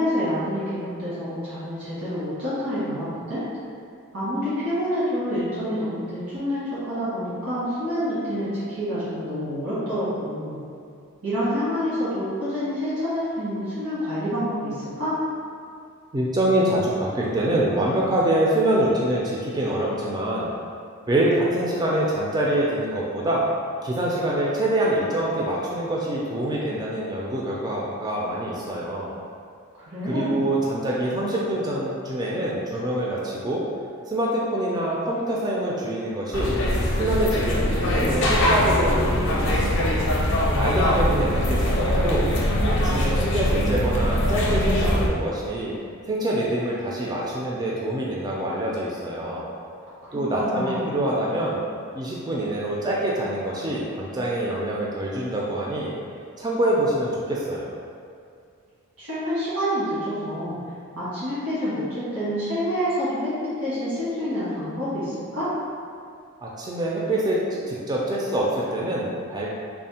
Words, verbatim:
회사에서 야근이 계속돼서 잠을 제대로 못 잔 날이 많았거든? 아무리 피곤해도 일정이 너무 들쭉날쭉 하다 보니까 수면 루틴을 지키기가 정말 너무 어렵더라고. 이런 상황에서도 꾸준히 실천할 수 있는 수면 관리 방법이 있을까? 일정이 자주 바뀔 때는 완벽하게 수면 루틴을 지키긴 어렵지만 매일 같은 시간에 잠자리에 드는 것보다 기상 시간을 최대한 일정하게 맞추는 것이 도움이 된다는 연구 결과가 많이 있어요. 그래. 그리고 잠자기 삼십 분 전쯤에는 조명을 낮추고 스마트폰이나 컴퓨터 사용을 줄이는 것이 수면의 질을 높이는 데 효과적으로 알람 때문에 늦게 자더라도 아침에 숙여서 재거나 짧게 쉬어주는 것이 생체 리듬을 다시 맞추는 데 도움이 된다고 알려져 있어요. 또 낮잠이 그렇구나. 필요하다면 이십 분 이내로 짧게 자는 것이 밤장에 영향을 덜 준다고 하니 참고해 보시면 좋겠어요. 출근 시간이 늦어서 아침 햇빛을 못 쬐 때는 실내에서도 햇빛 대신 쓸 수 있는 방법이 있을까? 아침에 햇빛을 직 직접 쬐을 수 없을 때는 발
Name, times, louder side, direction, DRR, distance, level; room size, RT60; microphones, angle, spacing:
voice 1, 0.0-3.4 4.1-10.6 11.2-15.2 29.9-30.4 50.0-50.1 50.4-51.0 59.0-60.6 60.9-65.5, equal, 90° right, -12 dB, 1.3 m, -27 dB
voice 2, 16.1-20.5 21.1-23.5 23.8-29.1 30.0-33.6 34.1-36.6 37.0-39.8 40.6-42.3 42.6-45.8 46.1-49.5 50.1-51.6 51.9-55.9 56.4-57.7 66.4-69.5, right 1 dB, 20° right, -4 dB, 0.3 m, -25 dB
sound 1, 36.3-45.1, left 1 dB, 55° left, 0.5 m, -22 dB
3.3 x 2.1 x 4.1 m, 2.4 s
head